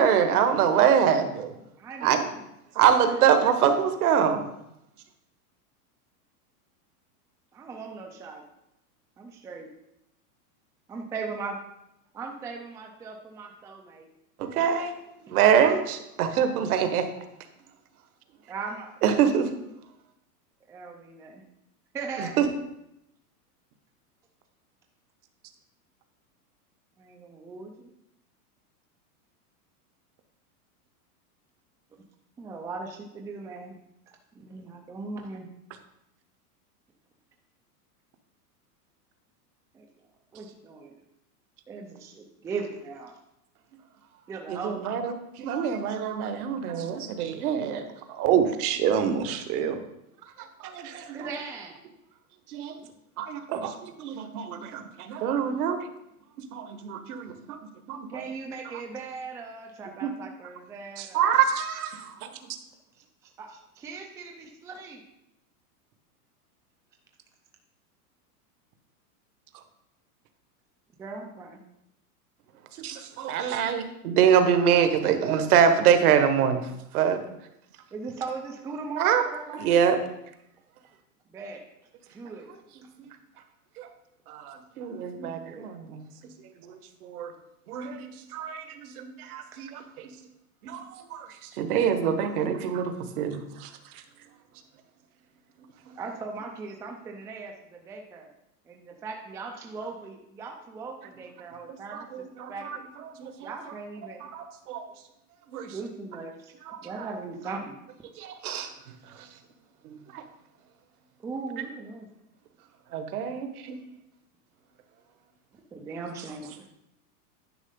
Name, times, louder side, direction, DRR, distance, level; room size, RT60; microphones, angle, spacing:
voice 1, 0.0-1.5 2.0-2.3 2.7-4.5 14.4-14.9 15.3-17.1 19.0-19.6 22.2-22.5 44.5-47.8 50.4-51.2 52.5-52.8 53.2-53.4 54.0-55.9 56.5-57.6 57.9-58.2 60.0-60.1 61.1-62.3 72.8-76.6 76.9-77.2 79.0-79.2 79.5-80.0 83.8-83.9 84.3-86.0 86.6-87.3 87.7-90.1 90.6-93.4 95.9-96.0 101.9-102.8 103.2-103.5 104.2-104.8 105.5-105.7 106.7-107.1 108.2-108.7 109.8-110.2 112.9-113.8, right 8 dB, 70° right, 8 dB, 1.4 m, -25 dB
voice 2, 1.8-2.2 3.0-3.2 7.5-8.4 9.2-9.7 10.9-11.6 12.1-14.1 15.3-15.4 18.5-19.3 20.7-21.4 21.9-22.5 27.0-27.9 32.4-33.8 34.1-35.5 39.7-39.9 40.3-40.9 41.7-43.1 44.3-44.9 51.1-51.8 58.1-61.4 63.4-65.0 71.0-71.6 77.9-79.8 81.3-81.6 82.1-82.5 82.8-82.9 85.5-85.7 96.0-98.3 98.7-102.7 103.4-104.2 105.6-106.5 106.8-107.8 111.2-112.1 115.7-116.6, right 4 dB, 5° right, 2 dB, 0.4 m, -39 dB
voice 3, 48.1-49.8 50.8-51.2 52.8-52.9 53.5-53.8 61.0-61.1 69.5-69.6 73.5-73.6 93.3-94.0, right 8 dB, 30° right, 7 dB, 0.8 m, -27 dB
10.0 x 6.1 x 3.8 m, 0.83 s
supercardioid pair, 140°, 46 cm